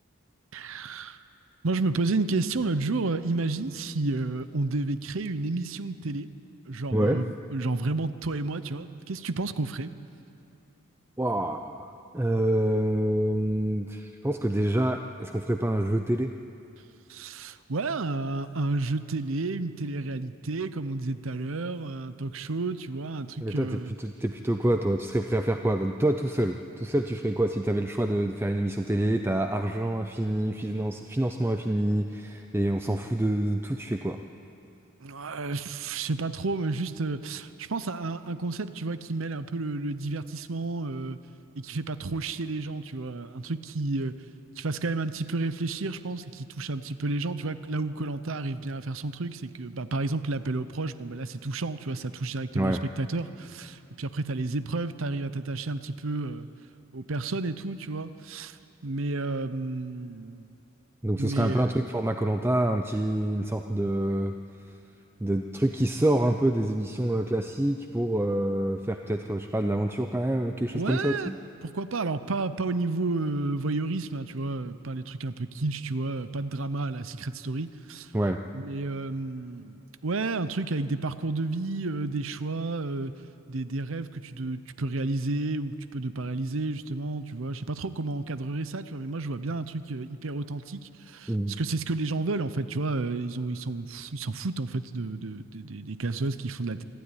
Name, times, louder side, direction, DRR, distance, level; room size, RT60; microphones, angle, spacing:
voice 1, 0.5-1.2 1.6-6.3 6.7-7.3 7.5-9.9 17.1-23.9 35.0-41.2 41.6-44.1 44.6-56.5 56.9-60.5 61.2-61.9 70.7-71.3 71.6-78.1 78.5-83.1 83.5-96.8, right 3 dB, 70° right, 13 dB, 0.8 m, -31 dB
voice 2, 6.9-7.2 11.2-16.3 23.4-34.2 52.5-52.8 61.0-64.4 65.2-71.4 78.1-78.4 91.3-91.6, right 1 dB, 10° right, 6 dB, 0.5 m, -27 dB
27.0 x 12.5 x 10.0 m, 2.7 s
head